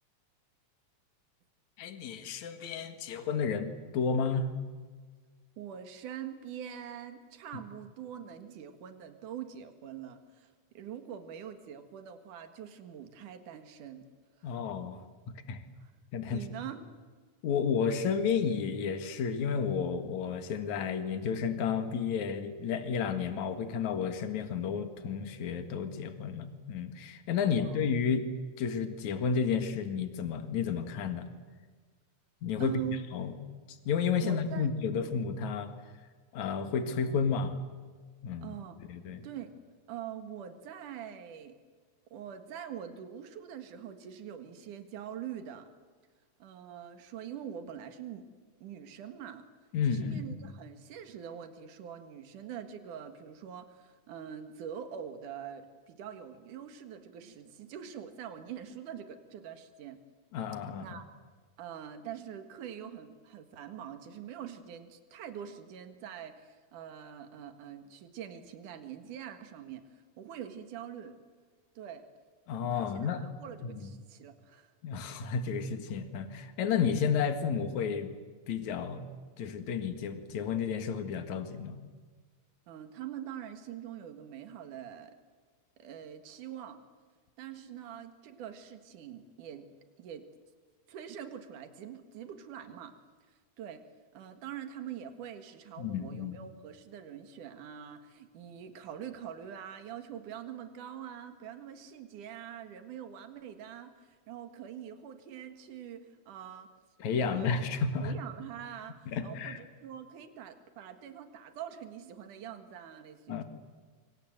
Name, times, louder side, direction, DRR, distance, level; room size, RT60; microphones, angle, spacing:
voice 1, 1.8-4.5 14.4-15.6 16.1-16.4 17.4-28.3 28.6-31.3 32.4-32.8 33.1-33.3 33.7-35.7 36.3-37.6 38.2-38.5 38.9-39.2 49.7-50.5 60.3-61.0 72.5-73.2 73.6-73.9 74.8-78.1 78.5-79.1 79.4-81.8 95.8-96.4 107.0-108.1 109.1-109.6 113.3-113.4, left 6 dB, 65° left, 8 dB, 3.1 m, -32 dB
voice 2, 5.6-14.0 14.4-14.5 15.8-15.9 16.3-16.9 27.6-27.9 32.6-33.0 34.2-35.1 38.4-38.8 39.2-39.5 39.9-41.6 42.1-45.7 46.4-48.2 48.6-49.4 49.8-60.0 60.8-61.0 61.6-71.1 71.8-72.0 72.7-74.7 82.7-85.1 85.8-86.8 87.4-89.7 90.0-90.2 90.9-92.9 93.6-93.8 94.1-106.7 107.1-107.5 108.0-108.9 109.2-113.4, right 9 dB, 80° right, 8 dB, 3.3 m, -44 dB
25.5 x 25.5 x 8.0 m, 1.5 s
omnidirectional pair, 3.6 m